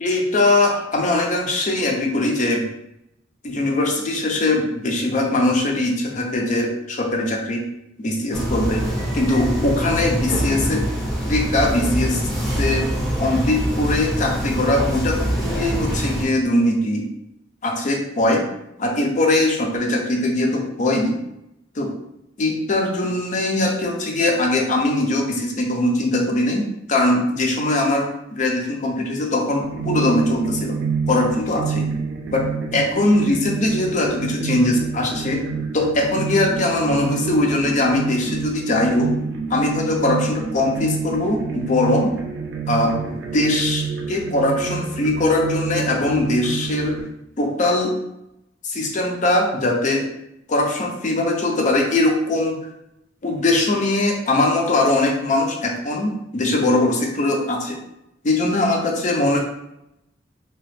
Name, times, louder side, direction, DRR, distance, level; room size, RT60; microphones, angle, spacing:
voice 1, 0.0-2.6 3.4-7.6 8.0-8.8 9.1-10.8 11.3-12.2 12.6-12.9 13.2-17.1 17.6-18.4 18.8-21.2 21.8-21.9 22.4-26.6 26.9-30.8 31.1-31.9 32.3-35.4 35.7-39.1 39.5-42.1 42.7-47.0 47.4-48.0 48.6-50.1 50.5-52.6 53.2-57.8 58.2-59.4, left 2 dB, 40° left, 1 dB, 0.5 m, -21 dB
sound 1, 8.3-16.3, equal, ahead, 0.6 m, -24 dB
sound 2, 29.6-47.0, right 5 dB, 60° right, 0.4 m, -28 dB
2.8 x 2.3 x 3.3 m, 0.84 s
head